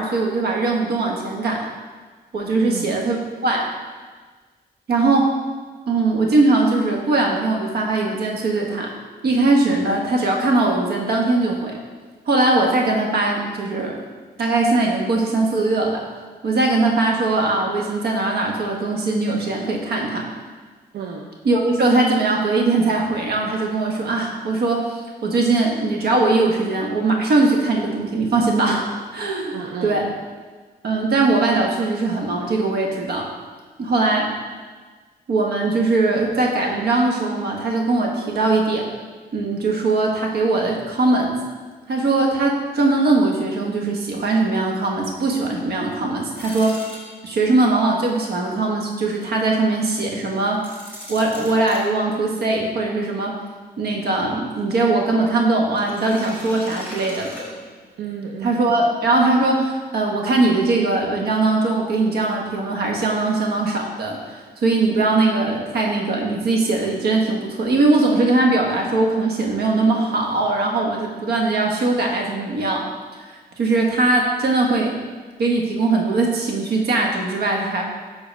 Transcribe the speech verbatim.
所以我就把任务都往前赶，我就是写的特别快。然后，嗯，我经常就是过两天我就发发邮件催催他。一开始呢，他只要看到我邮件，当天就回。后来我再跟他发，就是大概现在已经过去三四个月了吧，我再跟他发说啊，微信在哪哪做了更新，你有时间可以看看。嗯，有的时候他基本上隔一天才回，然后他就跟我说啊，我说我最近你只要我一有时间，我马上就去看这个主题，你放心吧。嗯、对，嗯，但是我外导确实是很忙，这个我也知道。后来我们就是在改文章的时候嘛，他就跟我提到一点，嗯，就说他给我的 comments， 他说他专门问过学生，就是喜欢什么样的 comments， 不喜欢什么样的 comments。他说学生们往往最不喜欢的 comments 就是他在上面写什么 what what I want to say， 或者是什么那个你这我根本看不懂啊，你到底想说啥之类的。嗯，他说，然后他说，呃，我看你的这个文章当中，我给你这样的评论还是相当相当少的。所以你不要那个太那个，你自己写的也真的挺不错的。因为我总是跟他表达说，我可能写的没有那么好，然后我就不断的要修改，怎么怎么样。就是他真的会给你提供很多的情绪价值之外，他还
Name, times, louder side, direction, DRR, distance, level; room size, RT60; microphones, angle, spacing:
voice 1, 0.0-1.6 2.3-3.2 3.4-3.7 4.9-5.3 5.9-8.9 9.2-11.8 12.3-14.0 14.4-16.0 16.4-20.2 21.4-28.8 29.1-29.5 29.8-30.1 30.8-33.3 33.8-34.3 35.3-38.8 39.3-41.3 41.9-46.8 47.2-50.6 51.1-53.3 53.8-57.3 58.4-72.8 73.3-75.0 75.4-77.8, right 2 dB, 75° right, 0 dB, 1.0 m, -20 dB
voice 2, 2.5-3.0 17.0-17.2 20.9-21.3 29.5-30.1 58.0-58.9, right 6 dB, 90° right, 1 dB, 0.5 m, -32 dB
sound 1, 46.4-47.5 50.5-51.8 55.7-58.0, equal, 15° right, 1.6 m, -38 dB
5.0 x 3.9 x 5.4 m, 1.4 s
wide cardioid pair, 130°, 17 cm